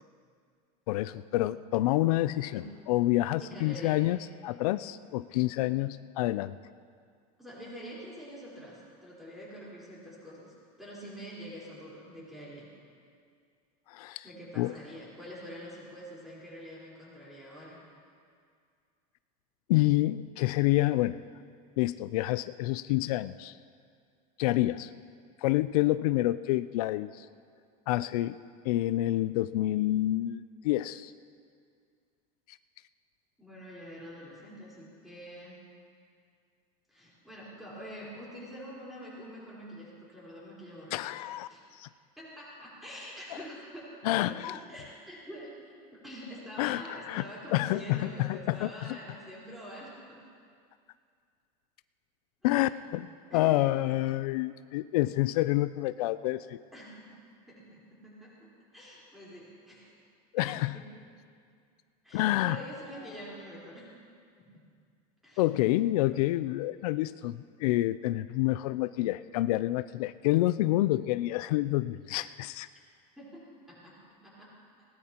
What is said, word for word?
Por eso, pero toma una decisión, o viajas quince años atrás o quince años adelante. O sea, viajaría quince años atrás, trataría de corregir ciertas cosas, pero sí me llega esa duda de qué haría, de qué U- pasaría, cuáles fueran los supuestos, en qué realidad me encontraría ahora. ¿Y qué sería? Bueno, listo, viajas esos quince años. ¿Qué harías? ¿Cuál es, ¿Qué es lo primero que Gladys hace en el dos mil diez? Bueno, ya era adolescente, así que, bueno, co- eh, utilizar un, una me- un mejor maquillaje, porque la verdad me maquillaba horrible. Estaba, estaba conociéndome, estaba recién probando. Ay, es en serio lo que me acabas de decir. Pues sí, creo que sí maquillarme mejor. Ok, ok, bueno, listo. Eh, tener un mejor maquillaje, cambiar el maquillaje. ¿Qué es lo segundo que harías en el dos mil diez?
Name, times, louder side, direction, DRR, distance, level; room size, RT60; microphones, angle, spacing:
voice 1, 0.9-6.6 13.9-14.3 14.6-14.7 19.7-21.2 21.8-23.6 24.4-24.9 25.4-27.3 27.9-28.4 28.6-31.1 32.5-32.6 40.9-41.9 44.0-44.6 46.6-47.2 47.5-49.0 52.4-56.6 60.3-60.8 62.1-62.6 65.4-72.7, left 16 dB, 75° left, 14 dB, 0.4 m, -28 dB
voice 2, 3.4-4.0 5.4-5.6 7.4-12.7 14.2-17.8 33.4-35.6 36.9-41.2 41.5-41.6 42.2-43.9 44.2-45.5 45.9-50.2 52.4-52.6 53.3-53.7 54.0-54.1 56.7-57.1 57.5-59.9 60.4-60.9 62.0-63.8 64.4-64.6 65.2-65.4 73.2-74.6, equal, ahead, -8 dB, 4.2 m, -46 dB
21.0 x 17.5 x 2.9 m, 2.2 s
supercardioid pair, 170°, 19 cm